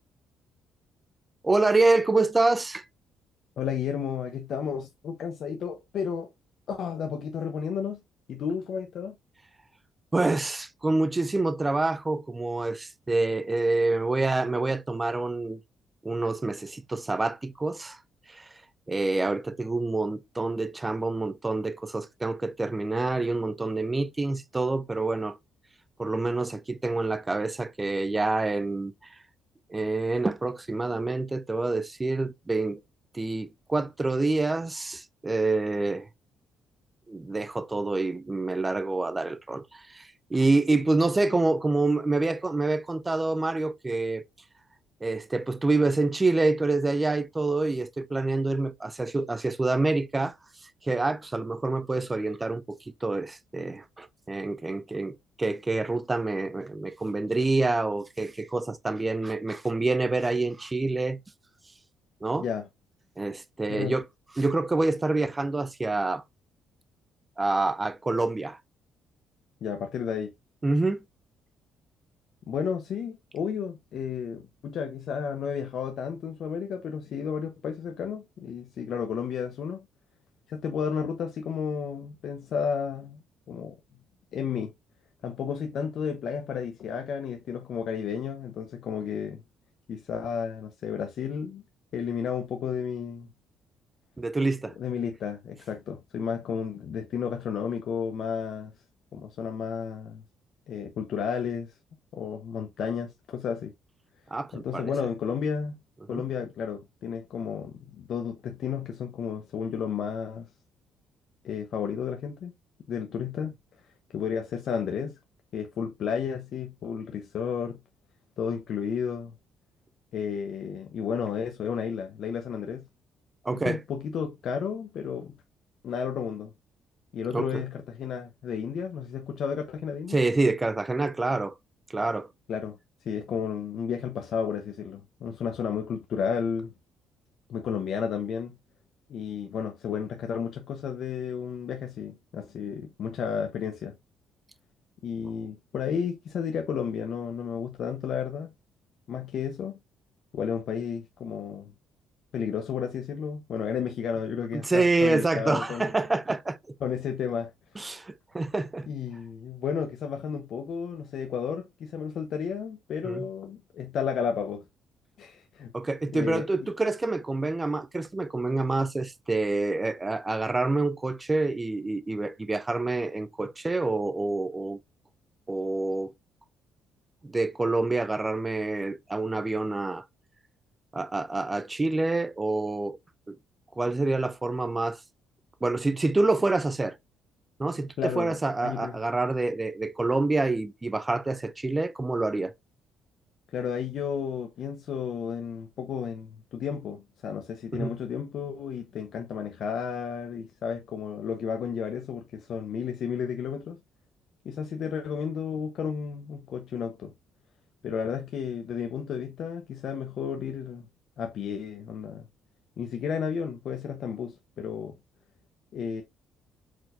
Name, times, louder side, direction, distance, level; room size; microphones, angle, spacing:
voice 1, 1.4-2.8 10.1-15.6 16.0-18.0 18.3-18.5 18.9-25.4 26.0-29.2 29.7-32.8 33.1-36.1 37.1-44.3 45.0-50.4 50.6-61.2 62.2-62.5 63.2-64.0 64.4-66.2 67.4-68.6 70.6-71.0 94.2-94.7 104.3-104.9 106.1-106.2 123.4-123.8 127.3-127.6 130.1-131.5 131.9-132.3 154.5-156.6 157.8-158.9 163.0-163.3 165.7-174.8 175.5-176.1 177.2-180.0 180.9-183.0 183.3-183.4 183.8-185.0 185.6-187.0 187.6-192.5 197.7-197.9, right 2 dB, 15° right, 0.4 m, -27 dB
voice 2, 3.6-6.3 6.7-8.0 8.3-9.2 62.4-62.7 63.7-64.0 69.6-70.3 72.5-79.9 80.5-83.2 83.5-83.7 84.3-84.7 85.2-89.4 89.9-91.6 91.9-93.3 94.8-98.7 99.1-100.2 100.7-101.8 102.1-103.7 104.5-105.8 106.1-110.5 111.4-112.5 112.9-115.2 115.5-117.8 118.4-119.3 120.1-122.9 123.5-125.4 125.8-126.5 127.1-130.2 132.5-132.8 133.0-136.7 137.5-138.6 139.1-144.0 145.0-148.5 149.1-149.8 150.3-151.7 152.3-155.9 156.8-157.5 158.9-164.6 165.2-165.7 166.1-166.7 188.0-189.0 193.5-203.8 204.4-207.1 207.8-210.9 211.2-212.3 212.8-215.0 215.7-216.0, left 7 dB, 60° left, 0.7 m, -32 dB
4.5 x 4.1 x 2.4 m
cardioid pair, 110°, 0 cm